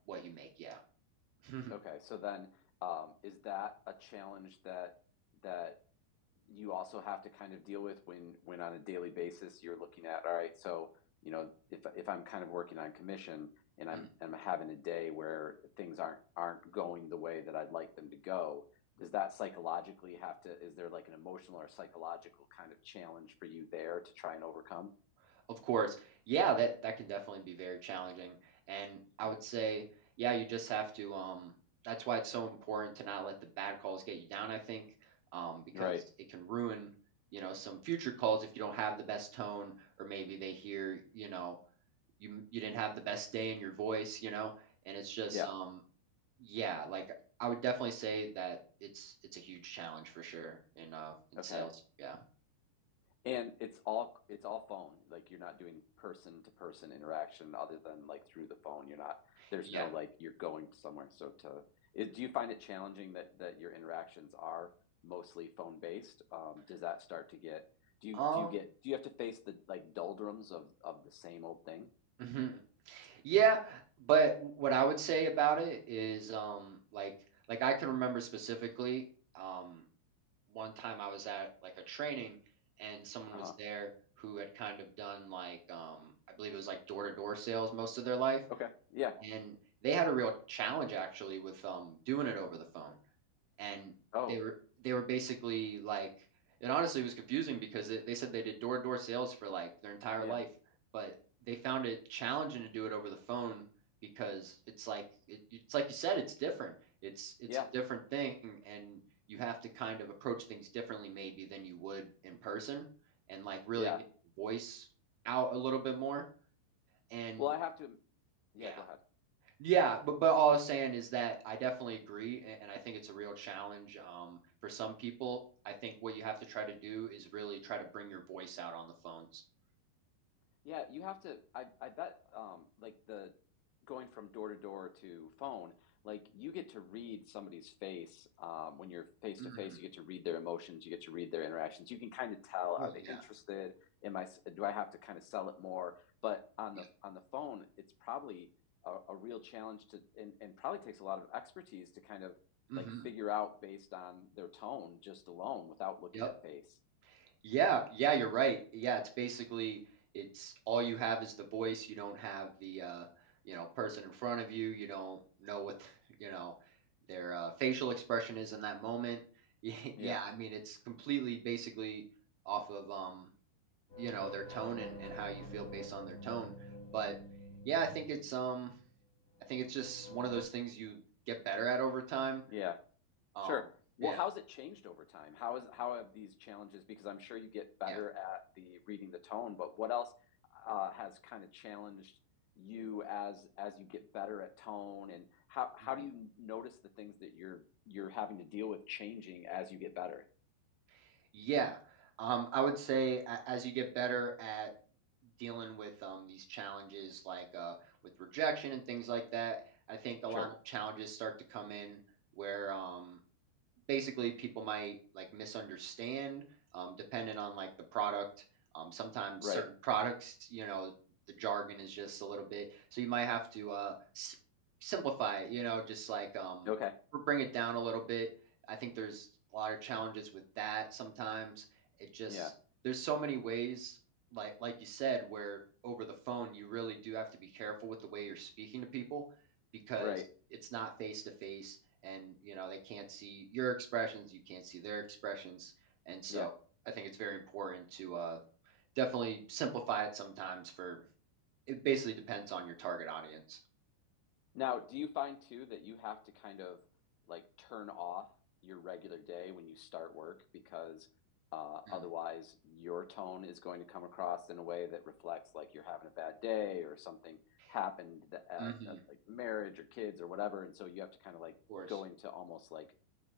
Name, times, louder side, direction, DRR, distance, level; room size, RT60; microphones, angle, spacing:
voice 1, 0.1-0.8 1.4-1.7 13.9-14.0 25.5-28.4 28.7-29.8 30.2-31.5 31.8-34.8 35.3-35.9 36.3-36.9 37.3-41.6 42.2-45.8 46.4-47.0 47.4-51.1 51.4-51.7 52.0-52.2 59.6-59.8 68.1-68.6 72.2-72.6 72.9-77.1 77.5-79.0 79.3-79.8 80.5-82.4 82.8-83.9 84.2-88.4 89.2-89.5 89.8-93.0 93.6-93.9 94.3-94.5 94.8-96.1 96.6-100.5 100.9-101.1 101.4-103.6 104.0-105.0 105.3-106.7 107.0-109.0 109.3-112.8 113.3-113.9 114.4-114.9 115.3-116.2 117.1-117.5 118.6-118.8 119.6-125.4 125.7-129.4 139.4-139.8 142.8-143.2 152.7-153.1 156.1-156.3 157.1-159.8 160.1-163.1 163.5-166.5 167.1-169.2 169.6-172.0 172.5-173.3 174.0-176.5 176.9-177.2 177.7-178.8 179.5-181.0 181.3-182.4 183.4-183.6 184.0-184.2 187.9-188.0 200.9-201.0 201.3-204.7 205.4-207.7 208.2-209.6 209.9-212.0 212.4-213.2 213.9-216.4 216.7-218.3 218.7-220.9 221.3-224.4 224.8-226.7 227.3-228.3 228.7-229.3 229.5-231.6 232.0-232.5 232.8-234.0 234.3-239.2 239.9-240.2 240.7-241.8 242.0-245.7 246.1-246.5 246.9-248.4 249.0-251.0 251.7-253.6 261.9-262.0 267.6-267.8 268.6-269.0 271.7-272.0, right 7 dB, 85° right, 2 dB, 3.4 m, -37 dB
voice 2, 1.7-2.5 2.8-4.9 5.4-5.8 6.5-10.9 11.2-13.5 13.8-18.6 19.0-24.9 29.2-29.4 35.7-36.0 45.3-45.5 51.4-51.7 53.2-59.2 59.5-61.6 61.9-64.7 65.0-67.6 68.0-71.9 83.3-83.6 88.6-89.2 94.1-94.4 100.2-100.4 107.5-107.7 113.7-114.0 117.4-118.0 118.6-119.0 130.7-133.3 133.9-135.7 136.1-143.7 144.0-145.9 146.2-147.7 148.0-148.5 148.8-152.3 152.7-156.6 170.0-170.2 182.5-182.8 183.4-183.7 184.0-190.1 190.5-192.1 192.6-200.2 210.3-210.5 219.4-219.7 226.7-227.0 232.3-232.5 240.0-240.3 246.3-246.5 254.6-256.8 257.3-258.3 258.6-260.4 260.7-261.1 261.5-267.4 267.7-271.5 271.9-272.9, left 12 dB, 85° left, 11 dB, 2.4 m, -42 dB
sound 1, 173.9-178.8 179.3-180.4, left 1 dB, 45° left, 1.1 m, -48 dB
9.2 x 3.3 x 6.0 m, 0.40 s
omnidirectional pair, 5.4 m